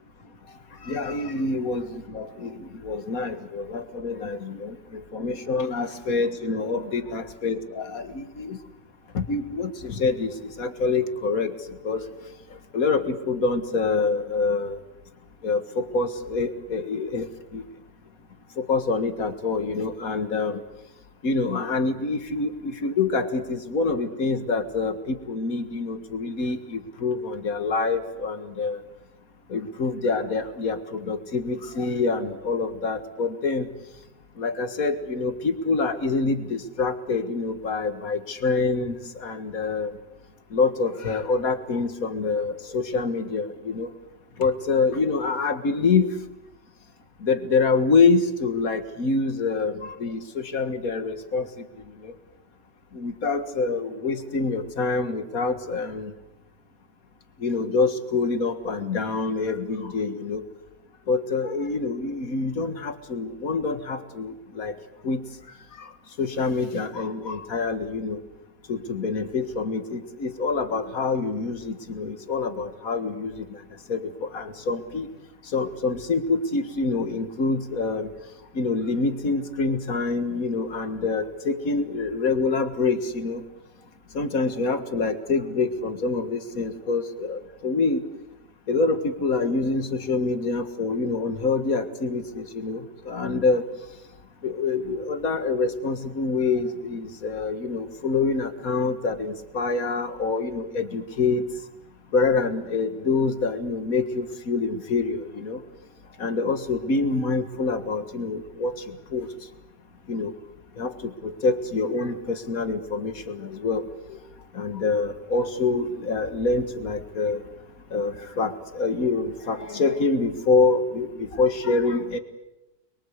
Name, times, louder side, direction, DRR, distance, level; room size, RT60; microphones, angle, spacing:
voice 1, 0.8-8.6 9.1-11.5 11.8-12.1 12.7-14.8 15.4-17.6 18.6-20.6 21.2-28.8 29.5-33.7 34.4-39.9 40.5-43.9 44.4-46.1 47.2-51.5 52.0-52.1 52.9-56.1 57.4-60.4 61.1-64.8 65.0-65.2 65.8-65.9 66.2-68.2 68.7-73.6 73.9-75.1 75.5-78.1 78.5-83.4 84.1-88.0 88.7-93.7 94.4-101.5 102.1-105.6 106.2-109.3 110.1-110.3 110.8-114.2 114.5-117.4 117.9-122.2, left 4 dB, 80° left, 9 dB, 2.2 m, -26 dB
29.5 x 22.5 x 8.2 m, 0.96 s
omnidirectional pair, 1.5 m